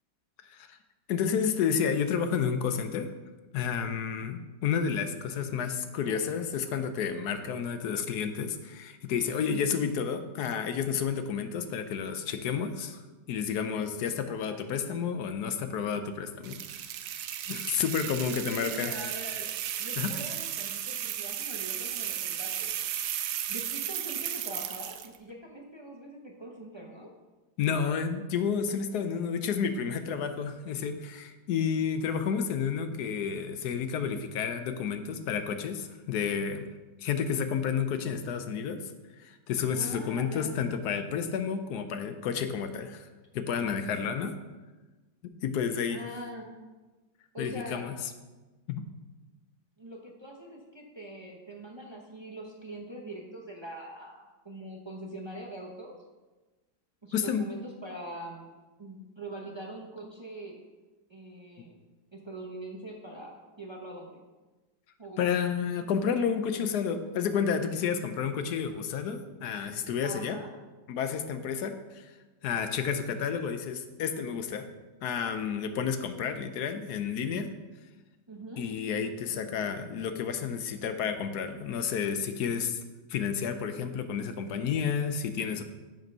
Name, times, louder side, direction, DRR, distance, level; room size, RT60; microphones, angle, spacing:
voice 1, 1.1-3.1 3.5-13.0 13.3-16.6 17.5-18.9 20.0-20.1 27.6-36.7 37.0-38.8 39.2-43.0 43.3-44.3 45.4-46.0 47.4-47.9 48.7-48.8 57.1-57.4 65.2-70.4 70.9-72.1 72.4-74.6 75.0-77.5 78.6-82.8 83.1-85.6, left 7 dB, 70° left, 9 dB, 1.1 m, -30 dB
sound 1, 16.4-25.2, right 10 dB, 70° right, 0.8 m, -34 dB
voice 2, 18.3-19.5 19.8-22.7 23.5-27.1 39.7-40.5 45.9-46.6 47.3-47.9 49.8-55.9 57.0-58.5 58.8-60.6 61.1-61.8 62.1-64.2 65.0-65.2 70.0-70.5 78.3-78.6, right 1 dB, 40° right, -1 dB, 0.3 m, -43 dB
7.4 x 5.3 x 5.4 m, 1.2 s
omnidirectional pair, 1.9 m